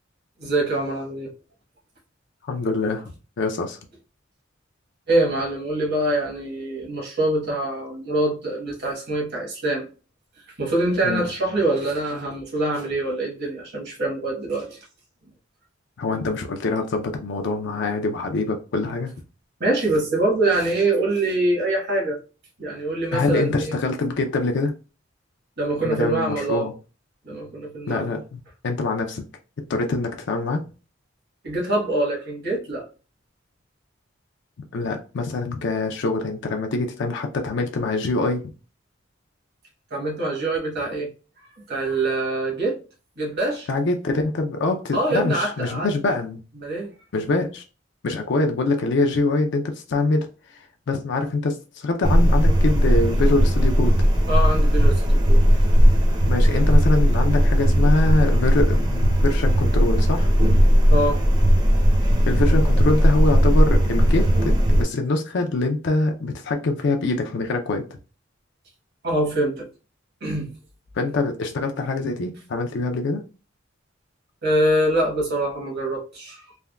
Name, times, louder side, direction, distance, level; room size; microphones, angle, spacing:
voice 1, 0.4-1.3 5.1-9.9 10.6-14.8 19.6-22.2 22.6-23.8 25.6-26.7 27.2-28.1 31.4-32.8 39.9-41.1 41.7-42.8 43.2-43.7 44.9-45.9 46.6-46.9 54.3-55.4 60.9-61.2 69.0-69.7 70.2-70.5 74.4-76.4, right 2 dB, 55° right, 1.2 m, -24 dB
voice 2, 2.4-3.1 3.4-3.8 11.0-11.2 16.0-19.2 23.1-24.7 25.8-26.7 27.9-29.2 29.7-30.6 34.7-38.5 43.7-46.4 47.1-47.6 48.0-50.3 50.5-53.9 56.3-60.3 62.3-67.8 70.9-73.2, left 3 dB, 65° left, 0.4 m, -24 dB
sound 1, 52.0-64.8, equal, 25° right, 0.6 m, -17 dB
3.3 x 2.1 x 2.3 m
head